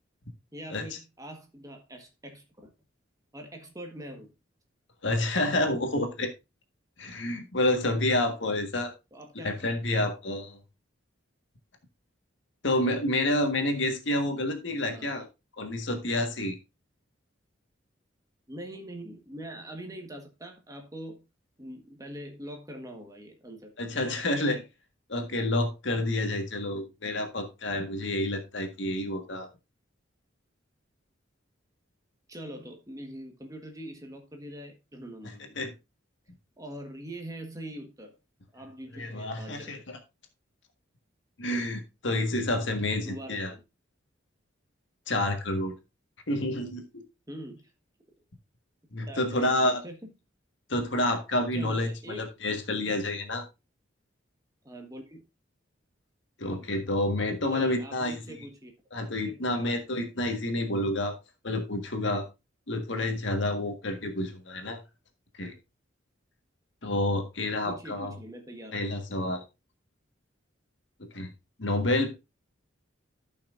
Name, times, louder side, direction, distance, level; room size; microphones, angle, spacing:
voice 1, 0.5-2.7 3.3-4.3 9.1-9.8 14.9-15.2 18.5-21.2 21.6-23.7 24.0-24.6 32.3-35.7 36.6-38.2 38.5-39.8 43.0-43.6 47.3-47.7 49.1-50.0 51.5-52.3 54.6-55.2 57.5-58.7 59.2-59.7 67.6-68.9, right 1 dB, 20° right, 1.4 m, -43 dB
voice 2, 5.0-6.3 7.0-8.9 9.4-10.6 12.6-15.3 15.6-16.6 23.8-24.6 25.1-29.5 35.6-35.7 38.9-40.0 41.4-43.5 45.1-45.7 46.3-47.0 48.9-49.8 50.7-53.4 56.4-58.2 58.9-61.2 61.4-62.3 62.7-64.8 65.4-65.5 66.8-68.1 68.7-69.4 71.1-71.3 71.6-72.1, left 1 dB, 65° left, 1.6 m, -29 dB
14.5 x 5.8 x 2.6 m
head